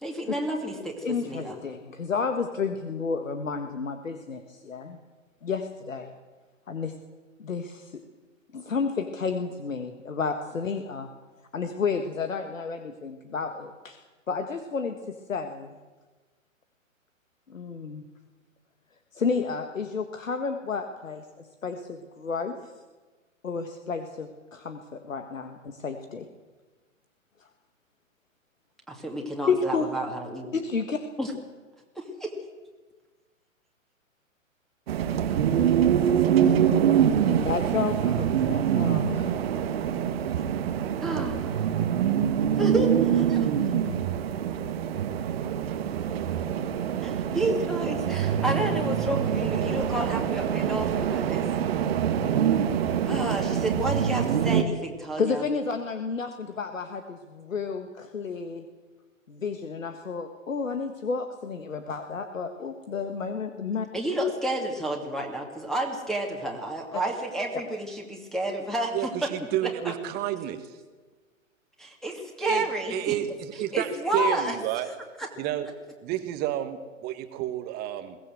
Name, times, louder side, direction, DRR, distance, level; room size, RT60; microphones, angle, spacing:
voice 1, 0.0-1.6 28.9-30.5 31.2-31.3 32.0-32.4 41.0-41.8 42.6-43.5 47.0-51.4 53.0-55.4 63.9-69.3 69.6-69.9 71.8-73.2 73.7-74.6 75.2-75.3, right 1 dB, ahead, -2 dB, 2.5 m, -30 dB
voice 2, 1.0-5.0 5.4-6.1 6.7-6.9 7.4-8.0 8.5-11.1 11.5-14.0 14.3-15.8 17.5-18.0 19.1-22.6 23.4-26.3 29.5-29.9 30.5-31.0 36.4-36.6 37.3-39.3 39.9-40.0 40.4-40.5 55.2-58.6 59.3-63.9, left 5 dB, 70° left, 7 dB, 1.8 m, -31 dB
sound 1, 34.9-54.6, right 9 dB, 45° right, 1.6 m, -25 dB
voice 3, 68.9-70.7 72.4-74.9 75.4-75.7 76.0-78.2, right 13 dB, 25° right, 10 dB, 1.5 m, -30 dB
22.0 x 17.0 x 7.8 m, 1.3 s
figure-of-eight pair, 120°, 40 cm